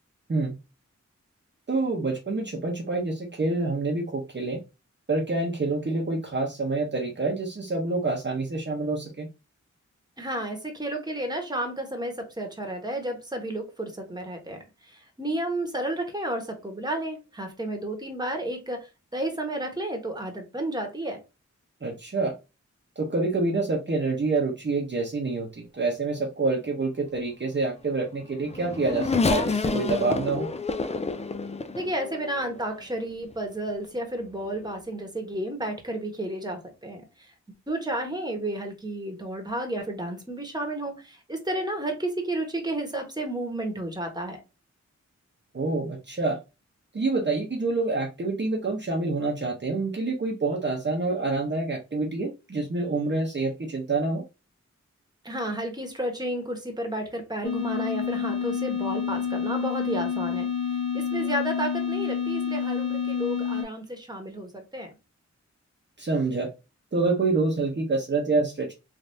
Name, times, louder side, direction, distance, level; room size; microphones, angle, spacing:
voice 1, 1.7-4.6 5.1-9.3 21.8-22.3 23.0-30.5 45.5-46.4 46.9-54.2 66.0-66.5 66.9-68.7, right 3 dB, 40° right, 0.8 m, -27 dB
voice 2, 10.2-21.2 31.7-37.3 37.7-44.4 55.2-64.9, right 1 dB, 15° right, 1.1 m, -32 dB
Race car auto racing / Accelerating revving vroom, 28.1-32.6 33.3-33.4 34.6-34.7, left 4 dB, 25° left, 0.3 m, -29 dB
sound 1, 57.4-63.6, left 7 dB, 60° left, 1.1 m, -28 dB
3.3 x 2.5 x 2.6 m
wide cardioid pair, 55°, 29 cm